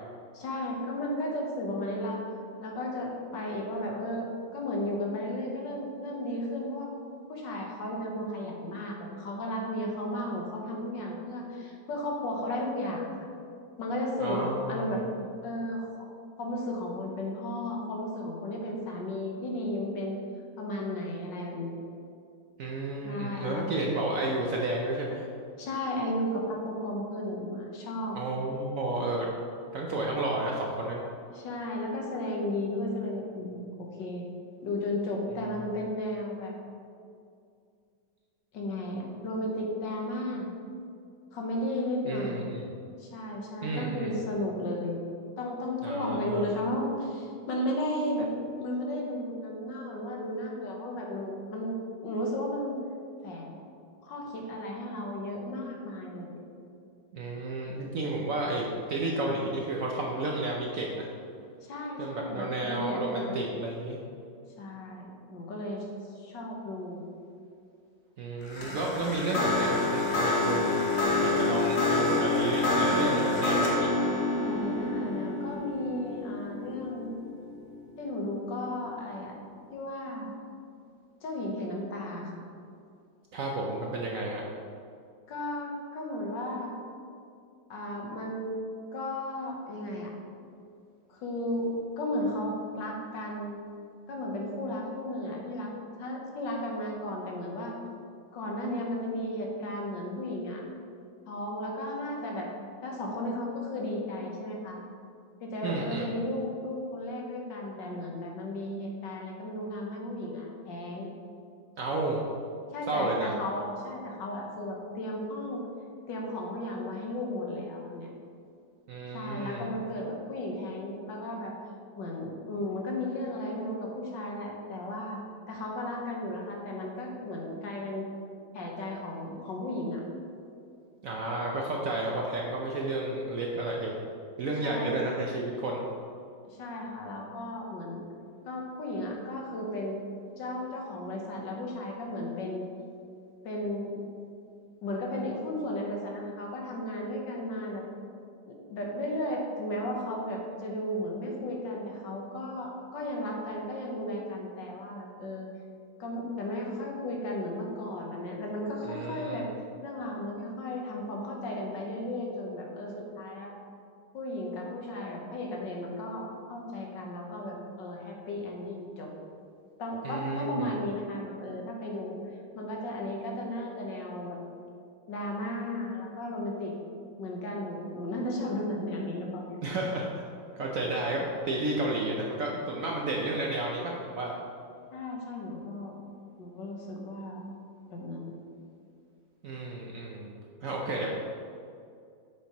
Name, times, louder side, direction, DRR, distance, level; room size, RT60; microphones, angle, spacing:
voice 1, 0.3-2.2 2.6-6.9 7.3-13.1 13.8-15.0 15.4-15.9 16.4-20.2 20.6-21.7 23.0-23.7 25.6-28.2 31.3-34.3 34.6-36.6 38.5-40.5 41.3-42.5 43.0-45.0 45.4-48.3 48.6-51.7 52.0-52.8 53.2-53.5 54.0-56.4 61.6-63.3 64.6-65.8 66.1-67.0 74.3-77.1 78.0-79.4 79.7-80.3 81.2-82.4 85.3-86.7 87.7-88.5 88.9-90.1 91.1-93.6 94.1-95.7 96.0-97.8 98.3-100.6 101.3-102.5 102.8-104.8 105.4-111.1 112.7-115.6 116.1-118.1 119.1-121.5 122.0-125.2 125.5-128.1 128.5-130.0 134.6-134.9 136.5-138.0 138.5-140.0 140.4-142.7 143.4-143.9 144.8-147.8 148.5-155.5 156.0-159.5 159.8-163.5 164.1-169.1 169.8-172.2 172.5-174.4 175.1-176.7 177.2-179.6 184.9-185.9 186.4-187.4 187.9-188.3, left 1 dB, 65° left, 0 dB, 1.6 m, -34 dB
voice 2, 14.2-14.9 22.6-25.2 28.1-29.3 29.7-31.0 42.0-42.6 43.6-44.2 45.8-46.5 57.1-61.1 62.0-64.0 68.2-71.0 71.2-73.9 83.3-84.4 105.6-106.1 111.8-112.2 112.9-113.4 118.9-119.7 131.0-133.9 134.4-135.8 158.8-159.5 170.0-170.7 179.6-180.2 180.5-184.3 189.4-190.3 190.6-191.1, right 2 dB, 70° right, -1 dB, 0.8 m, -31 dB
sound 1, 68.4-77.8, left 2 dB, 45° left, 0.9 m, -28 dB
8.0 x 6.5 x 3.0 m, 2.4 s
omnidirectional pair, 2.1 m